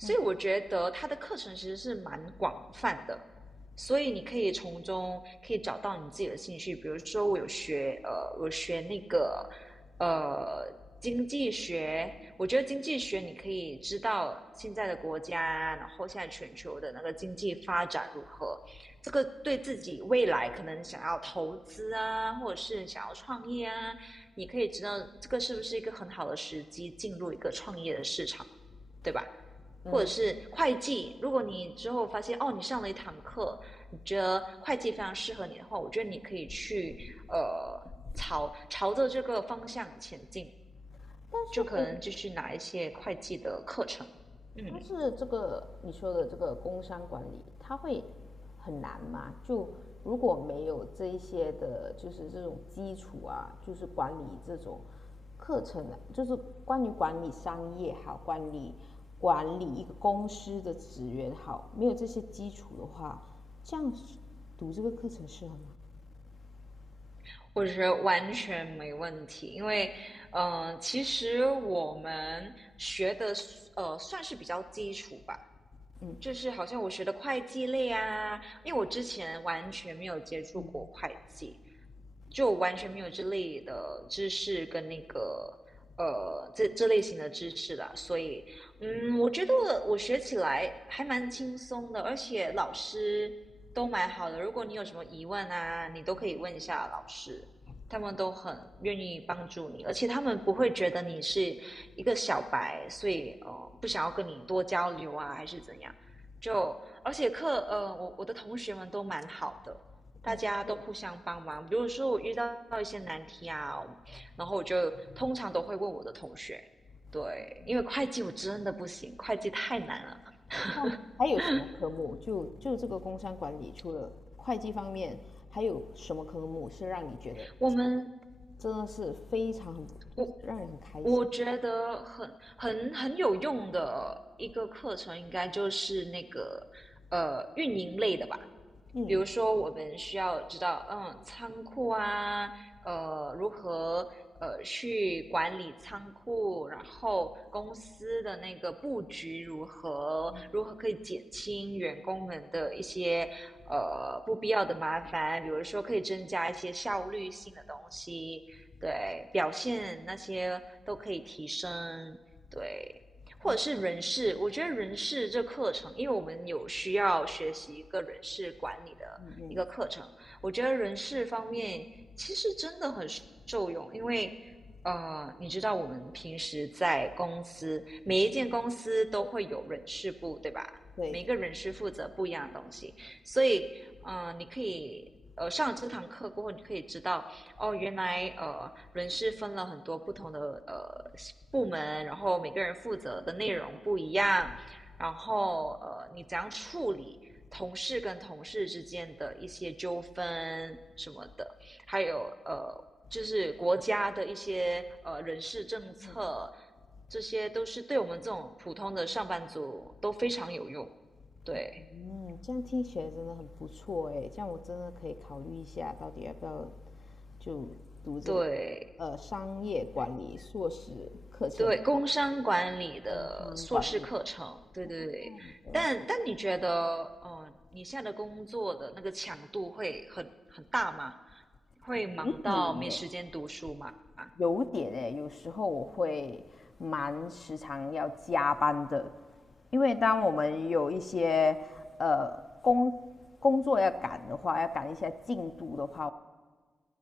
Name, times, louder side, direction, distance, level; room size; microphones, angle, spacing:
voice 1, 0.0-3.2 3.8-10.7 11.0-28.5 29.0-29.3 29.9-37.8 38.1-40.5 41.5-44.1 44.5-44.8 67.2-75.4 76.2-81.5 82.3-85.5 86.0-93.3 93.8-97.4 97.9-105.9 106.4-109.8 110.2-116.6 117.1-120.2 120.5-121.0 121.4-121.6 127.4-128.1 130.2-130.3 131.0-138.4 139.1-162.2 162.5-162.9 163.3-169.2 169.5-171.9 172.2-173.2 173.5-174.5 174.8-180.7 181.1-185.0 185.4-197.2 197.5-202.8 203.1-206.5 207.1-210.9 211.5-211.8 218.3-218.8 221.6-231.4 231.8-234.3, right 2 dB, 15° right, 0.5 m, -34 dB
voice 2, 41.3-41.9 44.7-48.0 48.6-49.7 50.0-54.8 55.4-56.4 56.7-58.7 59.2-63.2 63.7-63.9 64.6-65.7 76.0-76.2 80.5-80.9 97.7-97.8 110.3-110.4 110.7-110.8 120.8-120.9 121.2-124.1 124.4-125.2 125.5-127.5 128.6-129.9 130.4-131.1 138.9-139.2 150.3-150.4 163.4-163.6 169.2-169.6 179.2-179.3 181.0-181.2 206.0-206.1 211.9-216.7 217.4-217.8 218.0-218.4 219.0-221.7 223.1-224.1 225.2-225.8 232.2-233.0 234.4-236.4 236.8-239.1 239.7-242.9 243.4-246.1, left 4 dB, 45° left, 0.4 m, -34 dB
30.0 x 10.5 x 2.9 m
wide cardioid pair, 125°, 0 cm